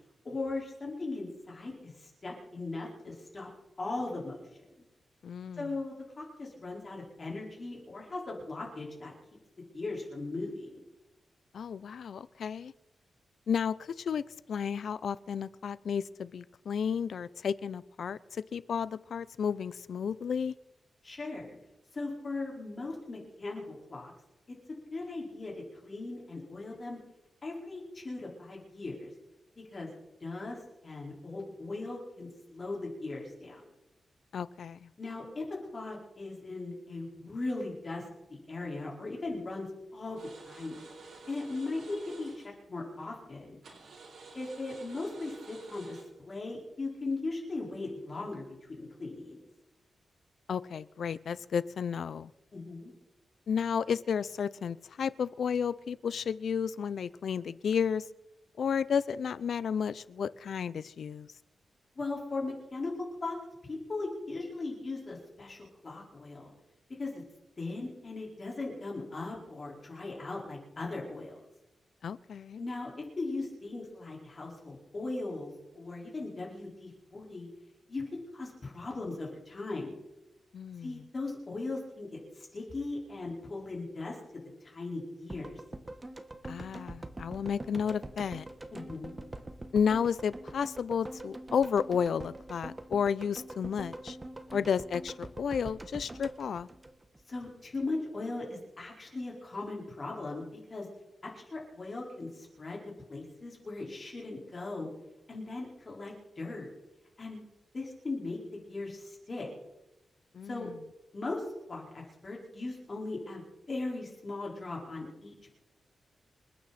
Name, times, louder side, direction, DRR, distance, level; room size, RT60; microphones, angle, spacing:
voice 1, 0.2-3.5 3.8-4.6 5.6-9.1 9.7-10.8 21.0-21.6 21.9-24.1 24.9-25.5 25.8-27.0 27.4-29.1 29.7-29.9 30.2-30.6 30.8-33.6 35.0-35.4 35.7-38.0 38.3-39.7 39.9-40.8 41.3-43.6 44.3-49.4 52.5-52.9 61.9-63.4 63.6-65.6 65.8-66.5 67.0-67.2 67.6-71.4 72.6-77.5 77.9-78.0 78.3-80.0 80.8-84.2 84.6-85.6 88.7-89.1 94.5-94.6 97.3-100.9 101.2-102.8 103.1-104.9 105.3-106.7 107.2-107.4 107.7-109.5 110.4-110.7 111.1-115.4, left 3 dB, 35° left, -2 dB, 4.7 m, -38 dB
voice 2, 5.2-5.7 11.5-12.7 13.5-14.2 14.5-20.5 34.3-34.9 50.5-52.3 53.5-58.0 58.6-61.3 72.0-72.6 80.5-81.0 86.5-88.4 89.7-94.2 94.5-96.7 110.3-110.8, left 7 dB, 70° left, 17 dB, 0.6 m, -32 dB
sound 1, 40.2-42.5 43.6-46.0, right 3 dB, 85° right, 5.8 m, -50 dB
sound 2, 85.3-97.5 97.8-97.9, right 1 dB, 20° right, 1.4 m, -44 dB
28.0 x 9.3 x 4.3 m, 0.95 s
wide cardioid pair, 120°, 0 cm